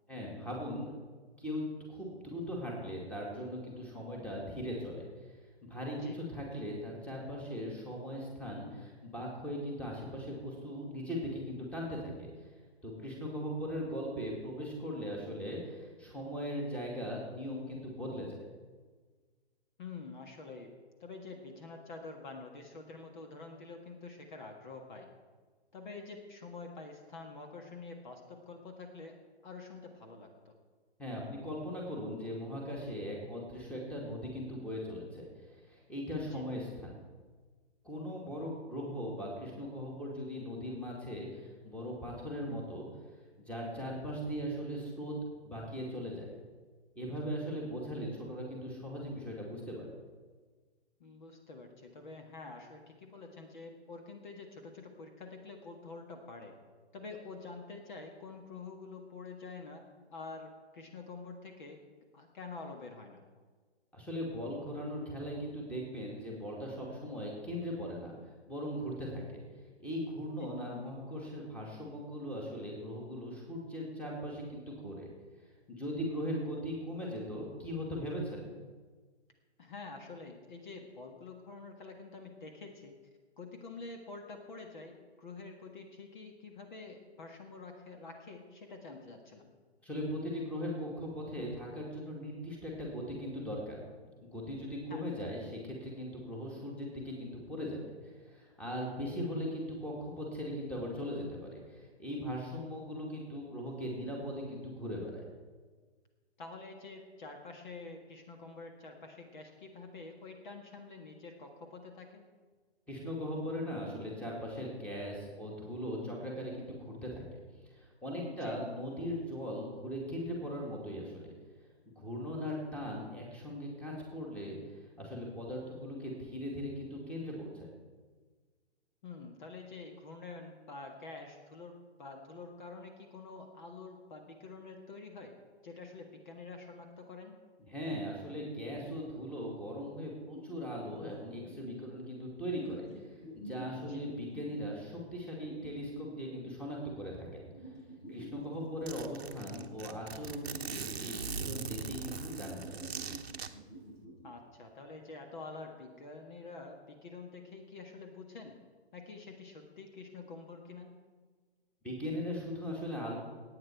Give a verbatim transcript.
হ্যাঁ, ভাবুন কেউ খুব দ্রুত হাঁটলে তার জন্য কিন্তু সময়টা ধীরে চলে। ভারী কিছু থাকলে তার চারপাশের সময়, স্থান বাঁক হয়ে কিন্তু আশেপাশের বস্তু নিচের দিকে কিন্তু টানতে থাকে। তো কৃষ্ণ গহ্বরের গল্পে প্রবেশ করলে আসলে সময়ের জায়গা, নিয়ম কিন্তু বদলে যায়। হুম, আসলেই। তবে এই যে বিছানার চাদর বা নদীর স্রোতের মতো উদাহরণ দিলেও কিন্তু শেখার আগ্রহ পাই। তবে এই যে সময় বা স্থান মহাকর্ষ নিয়ে বাস্তব গল্প থাকলে আরো শুনতে ভালো লাগতো। হ্যাঁ, আপনি কল্পনা করুন যে মহাকাশে এক অদৃশ্য একটা নদী কিন্তু বয়ে চলেছে। এইটা জি। সময়, স্থান। কোনো বড় গ্রহ বা কৃষ্ণগহ্বর যদি নদীর মাঝে বড় পাথরের মতো, যার চারপাশ দিয়ে আসলে স্রোত বাঁকিয়ে চলে যায়। এভাবে আসলে বোঝালে ছোটরা কিন্তু সহজে বিষয়টা বুঝতে পারে। উম, বুঝতে পারছি। তবে হ্যাঁ, আসলে ঠিকই বলেছেন যে ওর কিন্তু এই যে ছোট, ছোট পরীক্ষা দেখলে কৌতূহলটা বাড়ে। তবে ও জানতে চায় কোন গ্রহগুলো পড়ে যায় না আর কৃষ্ণগহ্বর থেকে আ কেন আলো বের হয় না? আসলে বল ঘোরানোর খেলায় কিন্তু দেখবেন যে বলটা সবসময় কেন্দ্রে পড়ে না, বরং ঘুরতে থাকে। এই জি। ঘূর্ণন আর মহাকর্ষের ভারসাম্যগুলো আসলে গ্রহগুলো সূর্যের চারপাশে কিন্তু ঘোরে। যদি গ্রহের গতি কমে যেত, কি হতো ভেবেছেন? হ্যাঁ, আসলেই। এই যে বলগুলো ঘোরানোর খেলা কিন্তু আমি দেখেছি। গতি কমলে বলটা পড়ে যায়। গ্রহের গতি ঠিকই কিভাবে ভারসাম্য রাখে রাখে সেটা জানতে চাচ্ছিলাম। আসলে প্রতিটি গ্রহের কক্ষপথে থাকার জন্য নির্দিষ্ট একটা গতি কিন্তু দরকার। গতি যদি হ্যাঁ। কমে যায়, সেক্ষেত্রে কিন্তু গ্রহ সূর্যের দিকে কিন্তু পড়ে যাবে। আর বেশি হলে কিন্তু কক্ষপথ ছেড়ে কিন্তু আবার চলে যেতে পারে। এই ভারসাম্যগুলো কিন্তু গ্রহকে নিরাপদে কিন্তু ঘুরে বেড়ায়। তাহলে এই যে চারপাশে কৃষ্ণগহ্বরের চারপাশে গ্যাস কিভাবে ওই টান সামলে নিজের কক্ষপথে থাকে? কৃষ্ণগহ্বরে না আসলে চারপাশের গ্যাস ও ধুলো চক্রাকারে কিন্তু ঘুরতে থাকে। অনেকটা জি। নদীর জল ঘুরে কেন্দ্রে পড়ার মতোই আসলে। ঘূর্ণন আর টান একসঙ্গে কাজ করলে আসলে পদার্থগুলোকে ধীরে, ধীরে কিন্তু কেন্দ্রে পৌঁছায়। হুম, তাহলে এই যে ঘূর্ণায়ন বা গ্যাস ধুলোর বা ধুলোর কারণে কি কোনো আলোর বা বিকিরণের তৈরি হয়? যেটা আসলে বিজ্ঞানীরা শনাক্ত করেন? হ্যাঁ, আসলে গ্যাস ও ধুলো গরম হয়ে প্রচুর আলো এবং এক্স-রে বিকিরণ কিন্তু তৈরি করে। যা জি। আসলে বিজ্ঞানীরা শক্তিশালী টেলিস্কোপ দিয়ে কিন্তু শনাক্ত করে থাকেন। কৃষ্ণগহ্বরের অবস্থান ও আচরণ থেকে এই বিকিরণ দেখেই কিন্তু জানা যায়। আচ্ছা, তাহলে এই যে এত আলার বিজ্ঞানীরা বিকিরণ দেখেই কি আসলে বুঝেন? নাকি সেটি সত্যিই কৃষ্ণ গহ্বর কিনা? বিজ্ঞানীরা শুধু আসলে আলো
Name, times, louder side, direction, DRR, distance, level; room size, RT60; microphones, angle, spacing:
voice 1, 0.1-0.9 1.4-5.1 5.6-12.3 12.8-18.5 31.0-37.0 37.8-42.9 43.4-45.2 45.4-46.3 47.0-49.9 63.9-68.1 68.5-69.4 69.8-75.1 75.7-78.4 89.8-97.9 98.2-105.3 112.9-117.4 117.7-121.3 122.0-127.7 137.6-142.9 143.3-147.4 148.1-152.8 161.8-163.2, equal, 5° left, -2 dB, 2.1 m, -39 dB
voice 2, 19.8-20.7 21.0-25.1 25.7-29.2 29.4-30.5 36.3-36.4 51.0-56.5 56.9-61.8 62.1-63.2 79.6-82.9 83.4-89.5 94.9-95.0 106.4-112.2 118.3-118.6 129.0-135.3 135.6-137.4 143.9-144.0 154.2-158.6 158.9-160.9, left 3 dB, 45° left, 3 dB, 1.6 m, -47 dB
fish speaking to diver, 140.3-140.4 140.9-141.8 142.5-144.6 145.4-146.6 147.5-149.3 150.3-154.3, right 1 dB, 65° left, 4.5 m, -48 dB
Zipper (clothing), 148.1-148.2 148.4-148.5 148.9-153.5, right 6 dB, 65° right, 0.9 m, -41 dB
18.5 x 9.0 x 4.6 m, 1.4 s
figure-of-eight pair, 130°, 34 cm